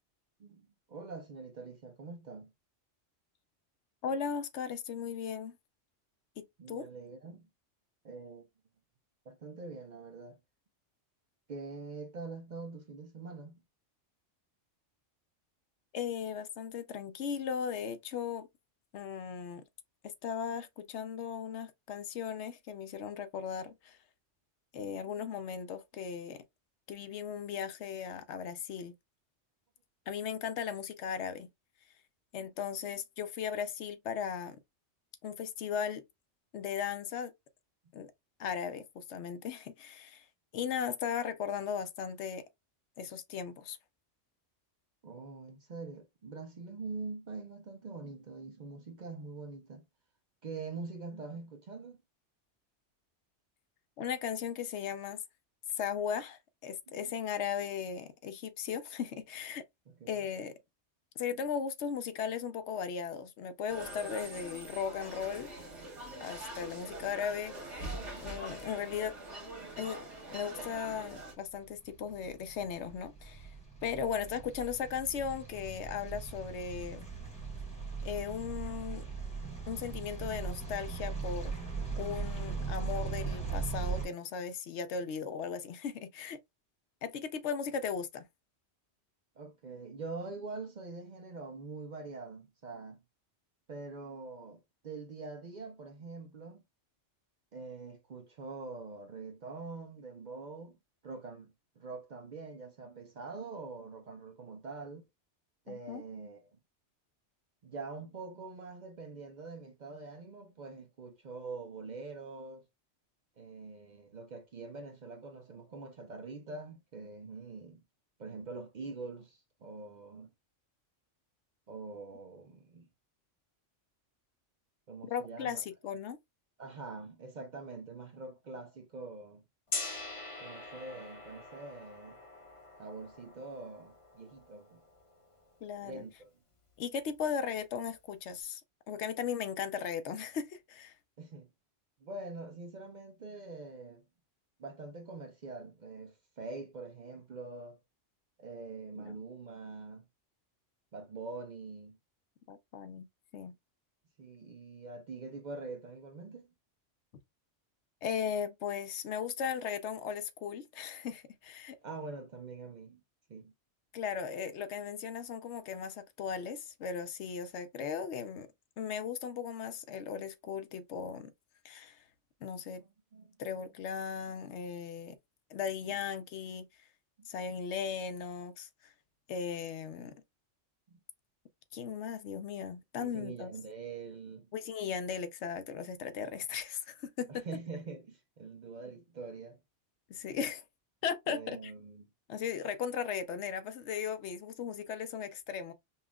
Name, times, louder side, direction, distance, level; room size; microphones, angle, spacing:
voice 1, 0.4-2.5 6.6-7.5 8.0-8.5 9.3-10.4 11.5-13.6 45.0-49.8 50.4-52.0 56.9-57.1 60.0-60.1 61.3-61.4 65.7-65.8 68.1-68.2 89.4-93.0 93.7-96.6 97.5-100.8 101.0-105.1 105.7-106.6 107.6-112.6 113.4-117.8 118.2-120.3 121.7-122.9 124.9-125.6 126.6-129.4 130.4-132.2 132.8-134.8 135.8-136.3 141.2-141.5 142.0-144.0 144.6-147.8 148.4-150.0 150.9-152.0 154.2-156.5 161.8-163.0 163.3-163.5 172.7-173.7 175.8-175.9 177.2-177.3 180.9-181.0 183.0-184.5 187.3-189.6 191.3-192.1, right 3 dB, 50° right, 0.6 m, -44 dB
voice 2, 4.0-5.6 6.4-6.9 15.9-18.5 18.9-19.6 20.0-24.0 24.7-26.4 26.9-29.0 30.1-31.5 32.3-34.6 35.2-36.0 36.5-37.3 37.9-38.1 38.4-40.2 40.5-42.4 43.0-43.8 54.0-55.2 55.8-59.6 60.1-60.5 61.2-65.5 66.2-69.1 69.8-70.0 70.3-73.5 73.8-77.0 78.0-79.0 79.7-81.5 82.0-86.4 87.0-88.3 105.7-106.0 125.1-126.2 135.6-136.0 136.8-138.6 138.9-140.9 148.9-149.2 152.5-153.1 153.3-153.5 158.0-161.8 163.9-168.5 168.8-171.3 171.6-172.0 172.4-172.8 173.4-175.2 175.5-176.7 177.3-178.9 179.3-180.1 181.7-183.5 184.5-187.5 190.1-190.6 191.0-191.7 192.3-195.7, left 7 dB, 75° left, 0.9 m, -37 dB
sound 1, 63.7-71.3, right 2 dB, 80° right, 1.5 m, -44 dB
sound 2, 71.2-84.1, right 5 dB, 5° left, 1.2 m, -39 dB
Gong, 129.7-135.6, left 3 dB, 30° left, 0.7 m, -44 dB
5.5 x 2.4 x 2.2 m
omnidirectional pair, 1.2 m